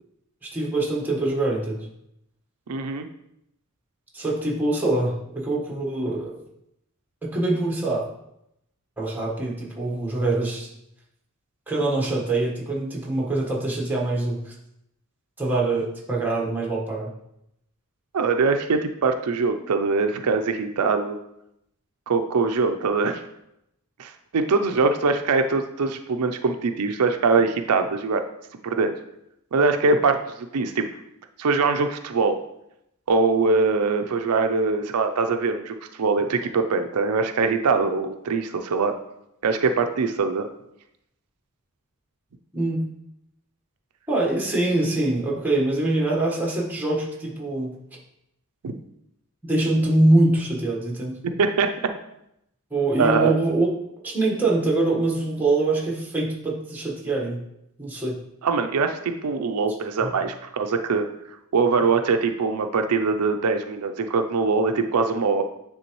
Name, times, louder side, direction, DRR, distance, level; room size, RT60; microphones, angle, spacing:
voice 1, 0.4-1.8 4.1-6.4 7.2-8.1 9.0-10.7 11.7-14.5 15.4-17.1 42.5-42.8 44.1-47.7 49.4-51.2 52.7-53.7 54.0-57.4 57.8-58.2 60.0-60.1, right 2 dB, 10° right, -3 dB, 1.2 m, -24 dB
voice 2, 2.7-3.1 18.1-21.2 22.1-23.2 24.0-28.2 28.6-28.9 29.5-30.9 31.4-32.4 33.1-39.0 39.4-40.5 48.6-48.7 51.4-51.9 53.0-53.3 58.4-65.4, right 4 dB, 85° right, 6 dB, 0.5 m, -22 dB
9.9 x 3.4 x 3.0 m, 0.81 s
head